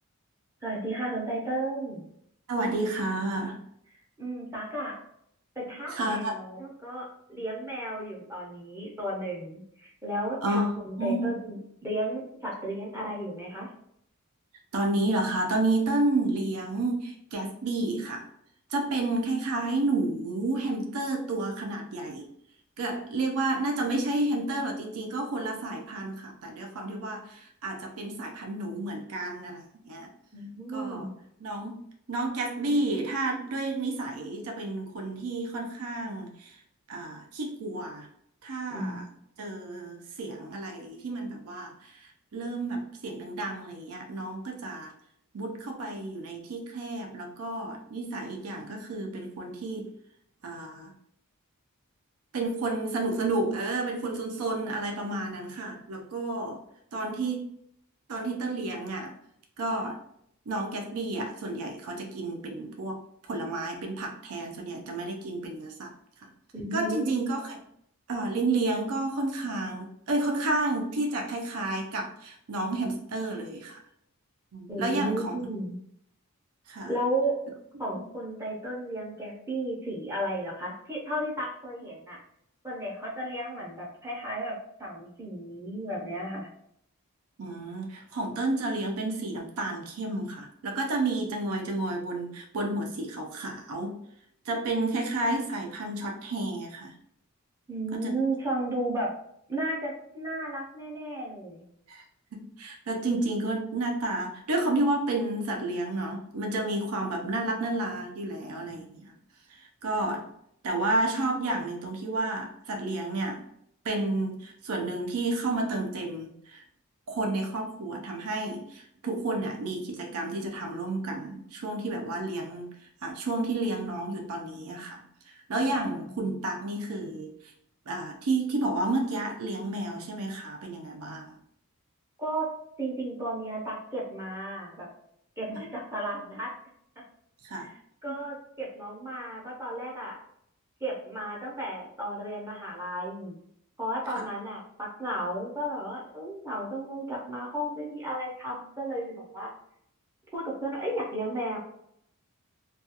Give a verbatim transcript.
สวัสดีค่ะคุณไตเติ้ลสวัสดีค่ะอืมตั๊กอะเป็นทาสคแมว่ะแล้วก็เลี้ยงแมวอยู่ตอนนี้ตัวหนึ่งแล้วอ๋อทางคุณไตเติ้ลเลี้ยงสัตว์เลี้ยงอะไรอยู่ไหมคะตอนนี้เหรอคะ ตอนนี้เต้นเลี้ยงแกสบี้ค่ะ จะเป็นคล้ายๆหนูแฮมสเตอร์ตัวขนาดใหญ่ก็เรียกว่าน่าจะไม่ใช่แฮมสเตอร์หรอกจริงๆก็คนละสายพันธุ์ค่ะ แต่ด้วยความที่ว่าอาจจะเป็นสายพันธุ์หนูเหมือนกันอะไรอย่างเงี้ยอืก็มน้องน้องแกสบี้ถ้าด้วยนิสัยจะเป็นคนที่ค่อนข้างอ่าขี้กลัว ถ้าอืมเจอเสียงอะไรที่มันแบบว่าเริ่มแบบเสียงดังๆอะไรเงี้ยน้องก็จะมุดเข้าไปอยู่ในที่แคบแล้วก็นิสัยอีกอย่างก็คือเป็นคนที่อ่าเป็นคนสนุกสนุกเออเป็นคนซนๆอะไรประมาณนั้นค่ะแล้วก็ตอนที่ตอนที่เต้นเลี้ยงอ่ะก็น้องแกสบี้อ่ะส่วนใหญ่เขาจะกินเป็นพวกผลไม้เป็นผักแทนส่วนใหญ่จะไม่ได้กินเป็นเนื้อสัตว์ค่ะอืก็จริงๆก็ มเอ่อเลี้ยงเลี้ยงก็ค่อนข้างเอ้ยค่อนข้างที่จะคล้ายๆกับน้องแฮมสเตอร์เลยค่ะอืแล้วอย่างของมค่ะแล้วของคุณไตเติ้ลเลี้ยงแกปปี้สีอะไรเหรอคะที่เท่าที่ตั๊กเคยเห็นน่ะส่วนใหญ่เขาจะเลี้ยงเหมือนแบบคล้ายๆแบบสามสีแบบเนี้ยค่ะอืมของเต้นจะเลี้ยงเป็นสีน้ำตาลเข้มค่ะแล้วก็จะมีจะงอยจะงอยบนบนหัวสีขาวๆจะเป็นคล้ายๆสายพันธุ์ช็อตแฮร์ค่ะอืก็จะ มฟังดูแบบน่าจะน่ารักแน่ๆเลย แล้วจริงๆก็หน้าตาด้วยความที่ว่าเป็นสัตว์เลี้ยงเนาะมันจะมีความแบบน่ารักน่ารักอยู่แล้วอะไรอย่างเงี้ยก็แต่ว่าชอบอย่างหนึ่งตรงที่ว่าสัตว์เลี้ยงเนี่ยเป็นส่วนหนึ่งที่เข้ามาเติมเต็มคนในครอบครัวทำให้ทุกคนเนี่ยมีกิจกรรมที่จะทำร่วมกันช่วงที่แบบว่าเลี้ยงอ่ะช่วงที่เลี้ยงน้องอยู่ตอนนี้อะค่ะแล้วอย่างคุณตั๊กนี่คืออ่าที่ที่บอกว่าเมื่อกี้เลี้ยงแมวใช่ไหมคะเป็นยังไงบ้าง ก็จริงๆตัวเนี้ยตักเก็บมาแบบเก็บมาจากตลาดนัด ค่ะ ก็เก็บน้องมาก็ตอนแรกอ่ะเก็บมาตั้งแต่ตอนเรียนมหาลัยเพราะว่าตอนนั้นค่ะ อ่ะตักเหงาก็แบบว่าเออเหงาจังเลยกลับมาห้องไม่มีอะไรทำก็เลยแบบว่าพูดกับเพื่อนว่าเอ้ยอยากเลี้ยงแมว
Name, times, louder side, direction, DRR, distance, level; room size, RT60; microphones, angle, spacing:
voice 1, 0.6-2.1 4.2-5.0 5.6-11.6 11.8-13.7 30.3-31.1 38.7-39.2 66.5-67.1 74.7-75.8 76.9-77.4 77.8-82.2 82.6-86.5 97.7-99.1 99.5-101.7 125.7-126.2 132.2-134.9 135.4-136.5 137.5-137.7 138.0-140.2 140.8-143.4 143.8-149.5 150.3-151.6, right 1 dB, 10° right, -4 dB, 0.5 m, -34 dB
voice 2, 2.5-3.6 5.9-6.4 10.4-10.7 11.0-11.4 14.7-18.3 18.7-22.3 22.8-30.1 30.7-31.1 31.4-31.7 32.1-36.6 36.9-38.1 38.4-39.0 39.4-44.9 45.3-49.9 50.4-50.9 52.3-56.6 56.9-57.5 58.1-59.2 59.6-60.0 60.5-63.0 63.3-65.9 66.2-66.3 66.7-67.6 68.1-73.8 74.5-75.3 76.7-76.9 87.4-94.0 94.5-96.9 97.9-98.1 101.9-102.0 102.3-109.1 109.5-110.3 110.6-113.4 113.8-116.6 117.1-122.7 123.0-127.3 127.9-131.4 137.4-137.7 138.1-138.2 144.1-144.3, right 2 dB, 75° right, 1 dB, 0.5 m, -31 dB
2.3 x 2.3 x 2.7 m, 0.71 s
head